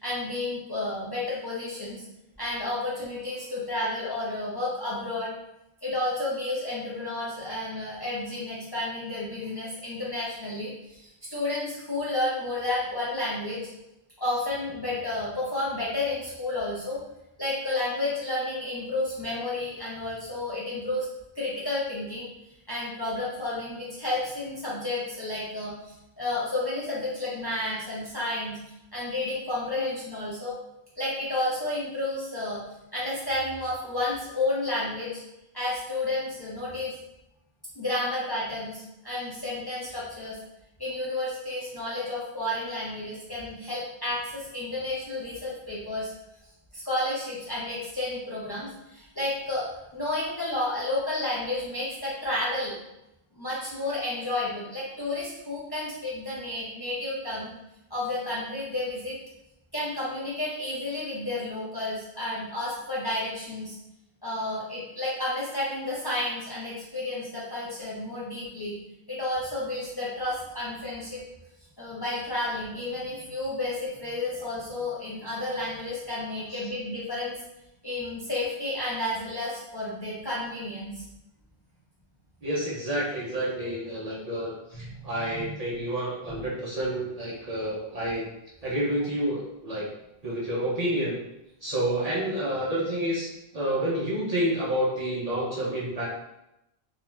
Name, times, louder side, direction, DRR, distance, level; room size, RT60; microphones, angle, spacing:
voice 1, 0.0-2.0 2.4-5.3 5.8-13.6 14.2-17.0 17.4-21.1 21.4-22.3 22.7-28.6 28.9-30.6 31.0-32.6 32.9-35.2 35.5-36.9 37.8-40.4 40.8-46.1 46.7-49.7 49.9-52.7 53.3-57.5 57.9-59.2 59.7-63.8 64.2-68.8 69.1-71.2 71.8-77.4 77.8-81.0 84.7-85.5, left 2 dB, 30° left, -8 dB, 0.5 m, -31 dB
voice 2, 82.4-88.3 88.6-89.9 90.2-91.2 91.6-96.1, right 1 dB, 50° right, -7 dB, 0.5 m, -29 dB
2.4 x 2.2 x 3.0 m, 0.89 s
omnidirectional pair, 1.0 m